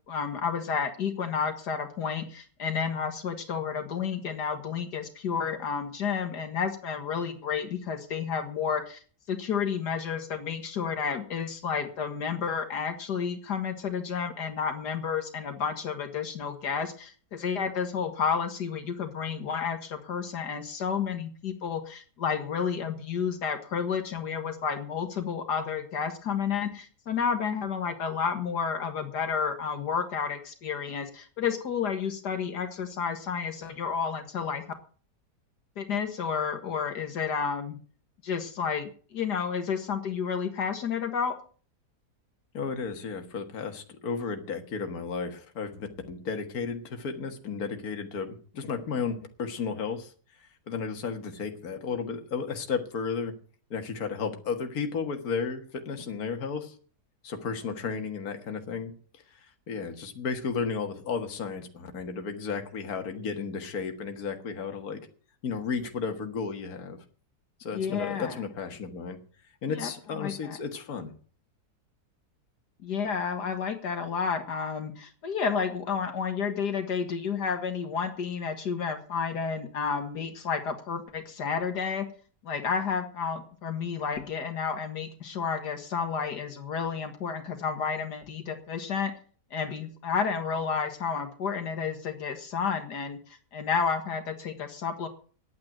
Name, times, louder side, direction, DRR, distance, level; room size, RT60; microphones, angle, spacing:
voice 1, 0.1-9.0 9.3-34.6 35.8-37.8 38.2-41.4 67.7-68.4 69.7-70.6 72.8-82.1 82.4-89.1 89.5-95.1, left 6 dB, 80° left, 6 dB, 2.1 m, -31 dB
voice 2, 42.5-50.1 50.4-53.3 53.7-56.8 57.2-58.9 59.3-65.0 65.4-67.0 67.6-69.2 69.6-71.1, left 5 dB, 65° left, 5 dB, 2.0 m, -33 dB
10.5 x 9.0 x 9.2 m, 0.42 s
omnidirectional pair, 1.8 m